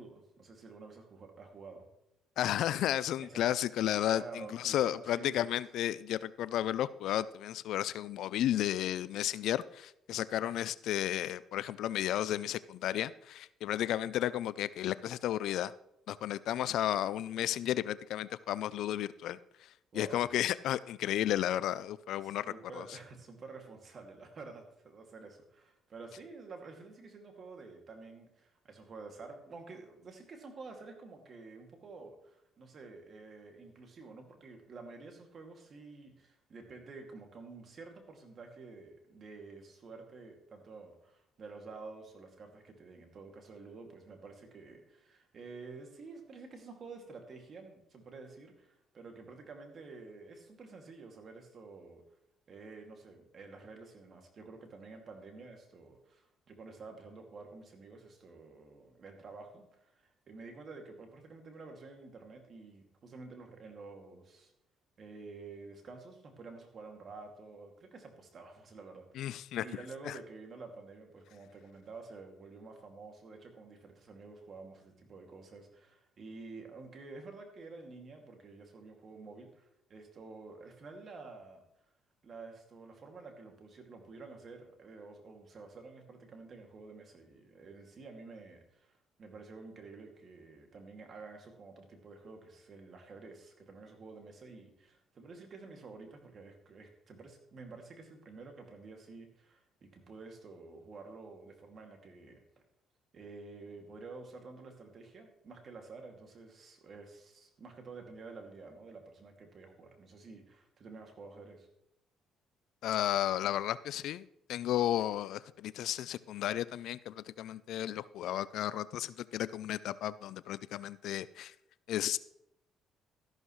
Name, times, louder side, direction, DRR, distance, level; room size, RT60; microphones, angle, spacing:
voice 1, 0.0-1.9 3.2-3.4 4.1-5.5 19.9-20.2 22.2-52.0 52.5-64.5 65.0-81.6 82.2-88.9 89.2-102.4 103.1-111.7, right 3 dB, 50° right, 3 dB, 2.3 m, -50 dB
voice 2, 2.4-15.7 16.1-19.4 19.9-22.8 69.2-69.7 70.0-70.2 112.8-121.5 121.9-122.2, left 12 dB, 75° left, 18 dB, 0.4 m, -33 dB
13.0 x 11.5 x 3.2 m, 0.81 s
supercardioid pair, 75°, 0 cm